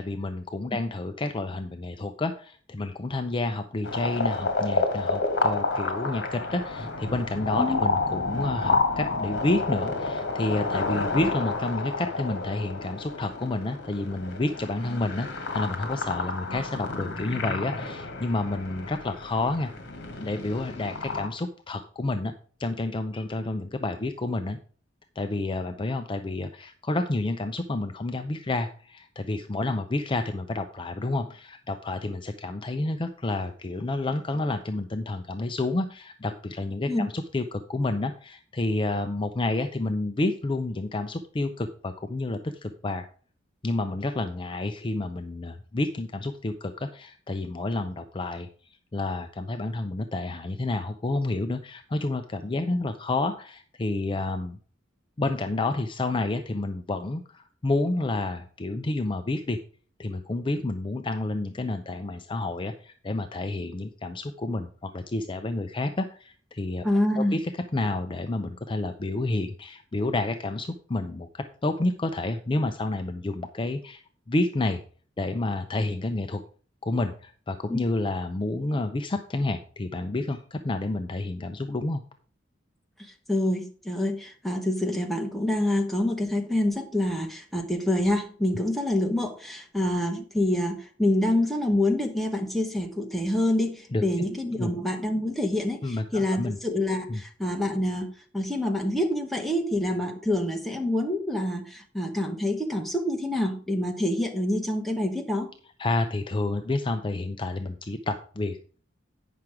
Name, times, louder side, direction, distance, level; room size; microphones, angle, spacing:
voice 1, 0.0-19.7 20.2-22.3 22.6-24.6 25.2-43.0 43.6-48.5 48.9-54.6 55.2-59.6 60.0-66.8 67.2-74.8 75.2-76.4 76.8-82.0 93.9-94.0 94.6-94.7 95.8-96.6 97.1-97.2 105.8-108.8, left 2 dB, 25° left, 0.5 m, -29 dB
sound 1, 3.8-21.3, left 3 dB, 60° left, 1.5 m, -30 dB
voice 2, 66.8-67.3 77.7-77.8 83.3-105.5, left 1 dB, ahead, 1.1 m, -26 dB
9.2 x 5.9 x 4.8 m
head